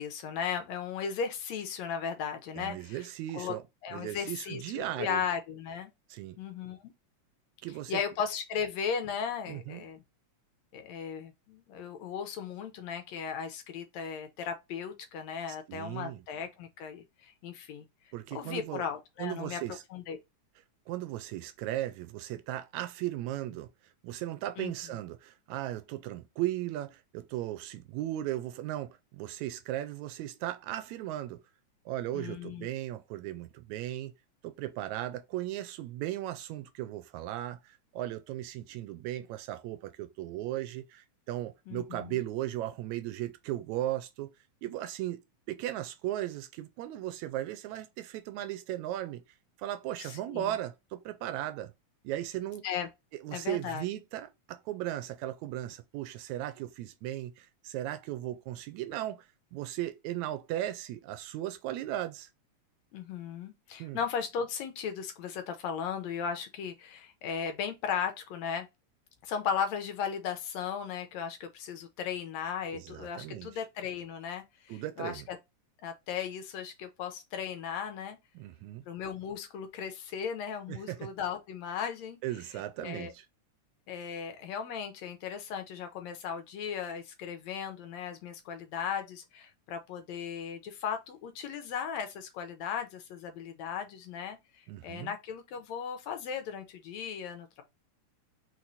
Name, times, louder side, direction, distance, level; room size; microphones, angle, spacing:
voice 1, 0.0-3.1 3.3-3.6 3.8-5.9 6.4-6.9 7.9-10.0 10.7-17.9 18.3-20.2 24.6-24.7 32.1-32.7 41.7-42.2 50.0-50.5 52.6-52.9 53.3-53.8 62.9-68.7 69.2-75.4 75.8-78.2 78.9-82.2 82.8-83.1 83.9-97.6, left 7 dB, 75° left, 1.9 m, -36 dB
voice 2, 2.6-3.6 3.9-5.2 6.1-6.4 7.6-8.0 9.5-9.8 15.7-16.2 18.1-18.8 19.2-19.8 20.9-23.7 24.0-31.4 31.9-34.1 34.4-44.3 44.6-45.2 45.5-49.2 49.6-51.7 52.0-52.7 53.2-62.3 63.8-64.0 72.7-73.6 74.7-75.3 78.4-78.8 80.7-81.1 82.2-83.3 94.7-95.1, right 14 dB, 80° right, 1.8 m, -37 dB
4.5 x 4.3 x 2.6 m
omnidirectional pair, 3.4 m